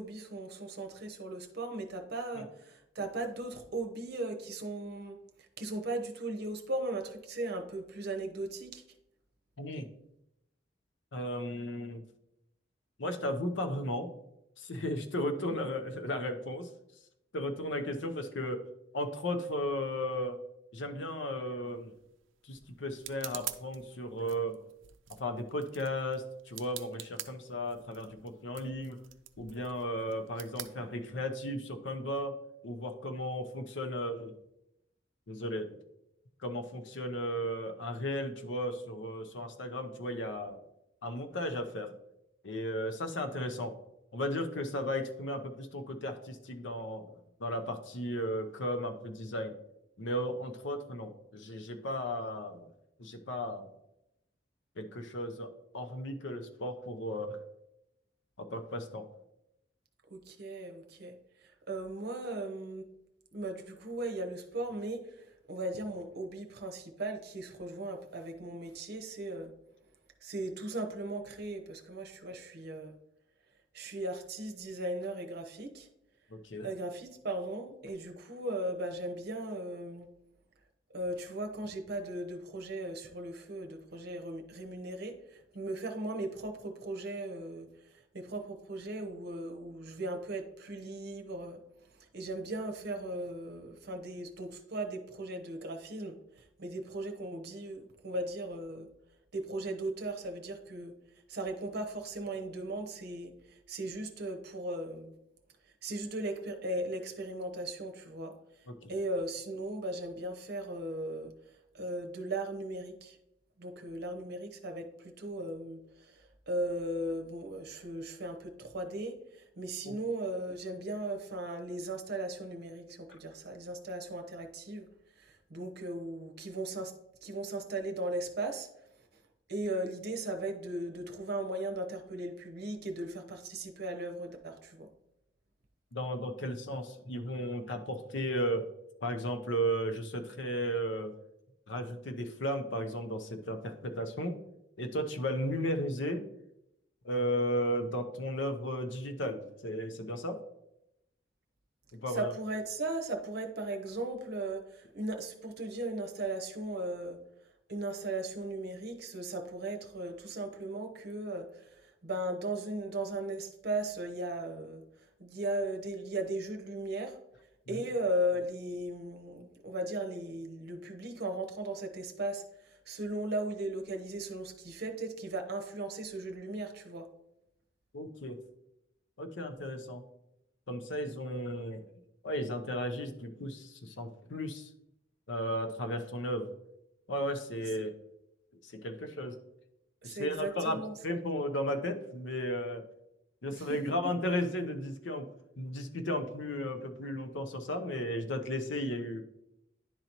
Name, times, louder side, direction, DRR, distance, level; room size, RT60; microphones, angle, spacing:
voice 1, 0.0-5.2 5.6-8.8 60.1-61.2 61.4-62.8 63.3-69.5 70.2-73.0 73.7-75.9 76.6-80.1 80.9-87.7 88.1-91.6 92.0-98.9 99.3-100.9 101.3-105.1 105.8-108.3 108.9-111.3 111.7-113.2 113.6-124.9 125.2-126.9 127.2-128.7 129.5-134.9 152.1-157.2 157.7-164.8 165.2-167.2 167.7-177.1 190.0-190.9 193.5-193.9, right 1 dB, 60° right, 5 dB, 0.8 m, -37 dB
voice 2, 9.6-9.9 11.1-12.0 13.0-14.1 14.6-16.7 17.3-18.7 18.9-20.4 20.7-21.9 22.4-24.6 25.2-29.0 29.4-32.3 32.6-34.3 35.3-35.8 36.4-40.6 41.0-41.9 42.4-43.7 44.1-47.0 47.4-49.6 50.0-52.7 53.0-53.7 54.8-55.5 55.7-57.4 58.4-59.1 76.3-76.7 108.7-108.9 119.8-120.0 135.9-138.7 139.0-141.1 141.7-144.4 144.8-146.2 147.0-150.4 152.0-152.3 167.7-167.8 177.9-178.4 179.2-180.0 180.7-181.8 182.2-184.7 185.3-186.5 187.1-187.9 188.6-189.3 190.0-192.8 193.4-195.3 195.6-199.2, equal, 70° left, 7 dB, 0.7 m, -35 dB
sound 1, 21.7-31.5, right 12 dB, 80° right, 0.4 m, -47 dB
10.5 x 4.0 x 2.9 m, 0.83 s
head